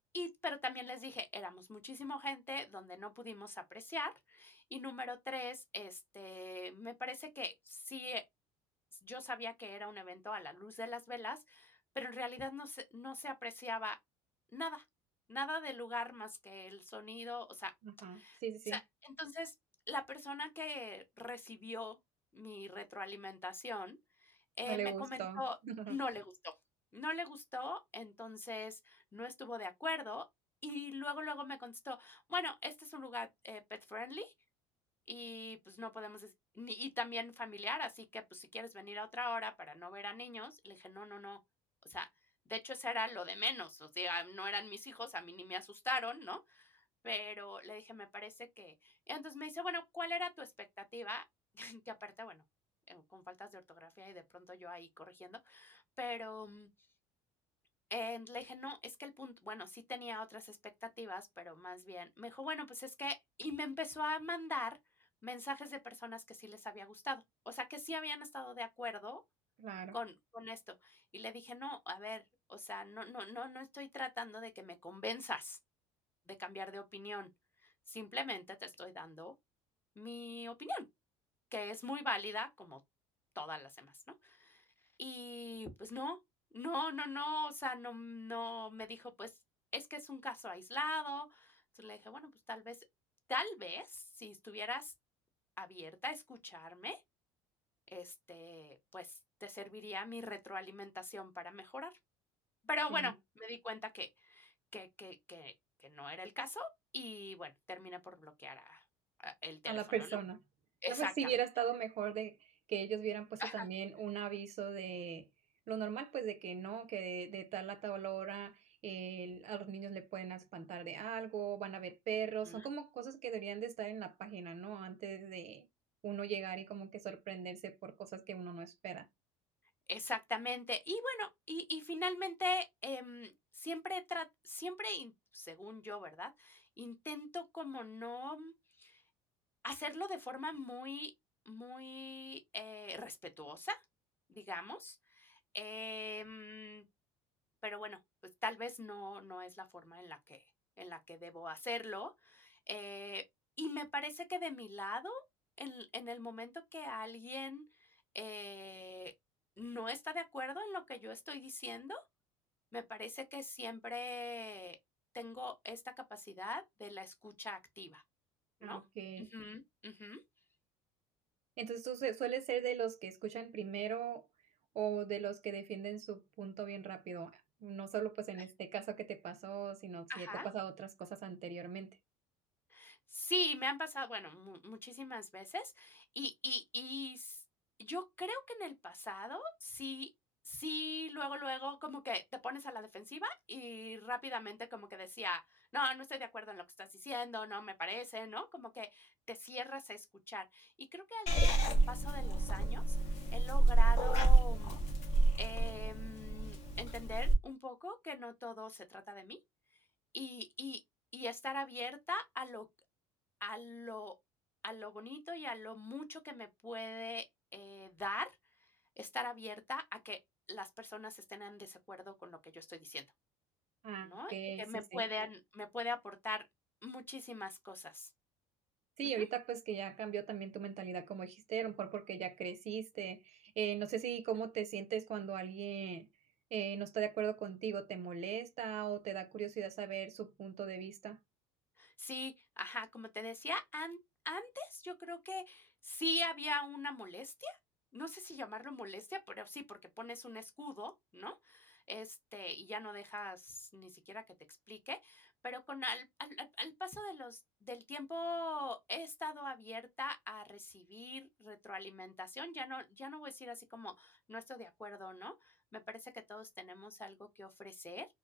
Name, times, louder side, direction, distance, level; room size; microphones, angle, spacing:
voice 1, 0.1-8.2 9.0-14.0 14.5-14.8 15.3-17.7 18.1-18.4 18.7-19.5 19.9-22.0 22.3-24.0 24.2-25.6 25.9-26.5 26.9-30.2 30.6-34.3 35.1-36.3 36.6-41.4 41.9-42.1 42.5-46.7 47.0-50.5 50.9-51.2 51.5-52.4 52.9-56.7 57.9-60.6 61.0-64.8 65.2-69.2 69.9-72.2 72.5-75.6 76.3-77.3 77.6-79.3 80.0-80.8 81.5-82.8 83.4-83.9 84.2-84.6 85.0-86.2 86.5-89.3 89.7-92.8 93.3-94.9 95.6-97.0 97.9-99.1 99.4-101.9 102.6-105.5 105.8-108.8 109.2-110.2 110.8-111.1 113.4-113.7 122.4-122.7 129.9-139.0 139.6-141.1 141.5-143.8 144.3-146.8 147.6-148.0 148.4-150.4 150.8-153.2 153.6-155.2 155.6-157.6 158.1-159.1 159.6-162.0 162.7-164.8 165.1-165.8 166.1-168.0 168.6-168.8 169.2-170.2 180.1-180.5 182.7-187.4 187.8-190.1 190.5-203.0 203.3-204.8 205.4-209.4 210.1-210.8 211.1-212.7 213.4-214.1 214.6-217.2 217.5-218.3 219.0-220.2 220.5-223.0 224.0-226.4 226.8-228.1 241.8-244.0 244.2-247.6 247.9-254.2 254.7-268.1, left 2 dB, 15° left, 0.6 m, -42 dB
voice 2, 17.8-18.8 24.6-26.0 69.6-70.0 102.9-103.1 109.7-110.4 110.9-112.4 112.7-115.2 115.7-125.7 126.0-129.0 168.6-169.3 171.6-174.2 174.7-181.9 223.8-224.6 224.9-225.0 229.0-236.0 236.5-241.2, right 9 dB, 50° right, 0.5 m, -40 dB
Purr / Meow, 201.3-207.3, right 2 dB, 50° left, 0.8 m, -29 dB
2.3 x 2.2 x 2.5 m
hypercardioid pair, 80°, 15 cm